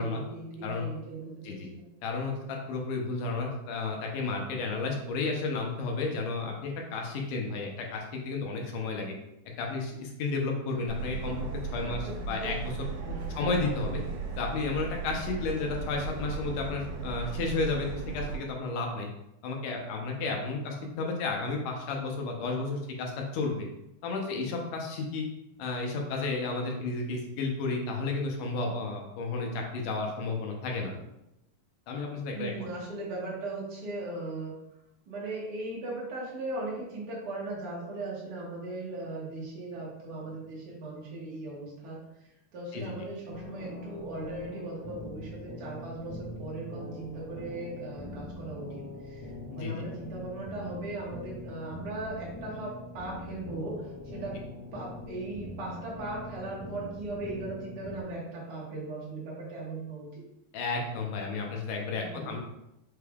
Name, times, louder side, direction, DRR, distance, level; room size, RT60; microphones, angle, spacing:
voice 1, 0.0-1.9 11.7-12.5 13.0-13.4 32.3-34.5 35.1-42.0 42.5-53.7 54.1-54.3 54.7-60.1 62.0-62.4, right 2 dB, 70° right, -4 dB, 0.9 m, -38 dB
voice 2, 2.0-9.1 9.6-11.4 11.7-12.7 13.3-14.0 14.4-19.1 19.4-23.7 24.0-25.3 25.6-30.9 31.9-32.7 42.7-42.9 49.5-49.9 60.5-62.4, left 3 dB, 90° left, 1 dB, 2.3 m, -32 dB
Subway metro underground, 10.9-18.4, right 5 dB, 90° right, 2.1 m, -36 dB
sound 1, 43.3-58.0, left 2 dB, 60° left, 0.9 m, -43 dB
5.6 x 2.3 x 3.4 m, 0.88 s
omnidirectional pair, 3.6 m